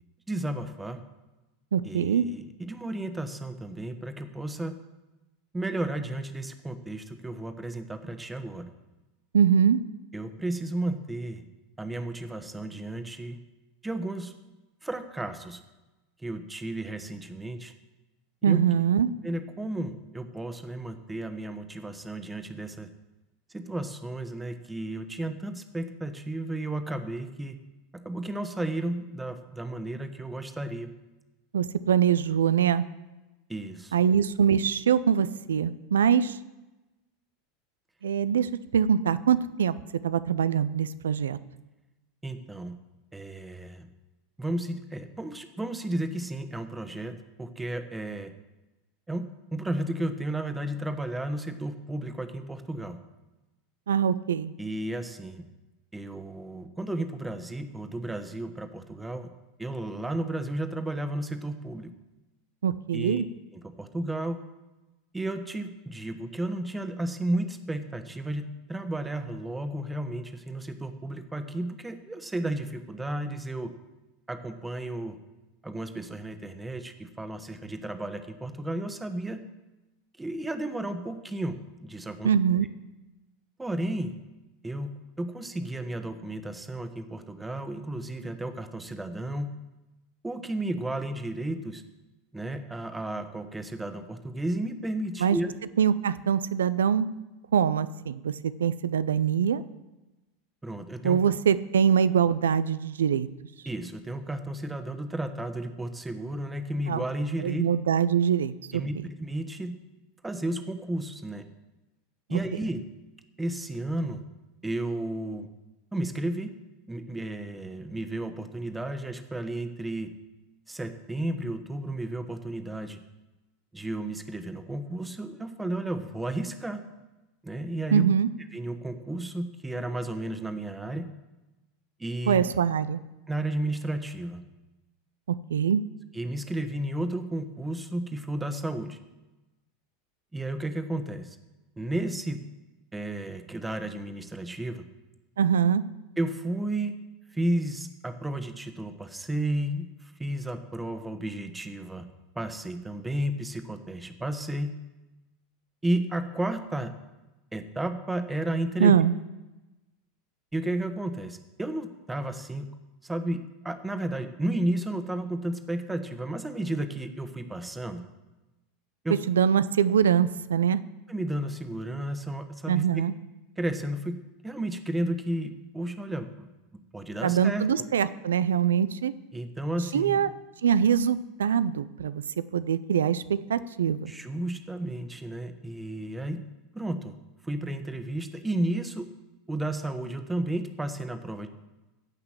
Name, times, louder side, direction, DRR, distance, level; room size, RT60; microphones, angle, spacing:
voice 1, 0.3-1.0 1.8-4.8 5.5-8.7 10.1-11.4 11.8-13.4 13.8-14.3 14.8-15.6 16.2-17.7 18.4-18.6 19.2-22.9 23.5-27.6 28.0-30.9 33.5-33.9 42.2-42.8 43.1-43.9 44.4-48.3 49.1-53.0 54.6-55.5 55.9-59.3 59.6-61.9 62.9-63.2 63.8-64.4 65.1-73.7 74.3-75.2 75.6-79.4 80.2-82.3 83.6-84.1 84.6-89.5 90.2-91.8 92.3-95.5 100.6-101.2 103.6-107.6 108.7-109.7 110.2-111.4 112.3-112.8 113.4-114.2 114.6-115.5 115.9-116.5 116.9-120.1 120.7-123.0 123.7-126.8 127.4-128.0 128.5-131.1 132.0-132.4 133.3-134.4 136.1-139.0 140.3-141.4 141.8-142.4 142.9-144.8 146.2-147.0 147.3-152.1 152.3-154.8 155.8-156.9 157.5-158.9 160.5-162.7 163.0-168.0 169.0-169.2 171.1-173.0 173.6-174.2 174.4-176.5 176.7-177.7 179.3-180.3 184.1-186.4 186.7-187.1 187.4-189.1 189.5-191.5, right 1 dB, 10° right, 8 dB, 1.3 m, -33 dB
voice 2, 1.7-2.3 9.3-9.8 18.4-19.1 31.5-32.8 33.9-36.4 38.0-39.7 40.0-41.4 53.9-54.5 62.6-63.3 82.2-82.7 95.2-95.4 95.8-97.1 97.5-98.3 98.6-99.6 101.0-103.3 106.9-107.0 107.4-108.8 112.3-112.4 127.9-128.3 132.3-133.0 135.3-135.8 145.4-145.8 158.8-159.1 169.3-170.8 172.7-173.1 177.2-179.1 179.9-180.3 180.6-182.2 182.5-184.1, right 8 dB, 75° right, 16 dB, 0.5 m, -23 dB
16.0 x 5.8 x 7.3 m, 1.1 s
figure-of-eight pair, 85°, 0 cm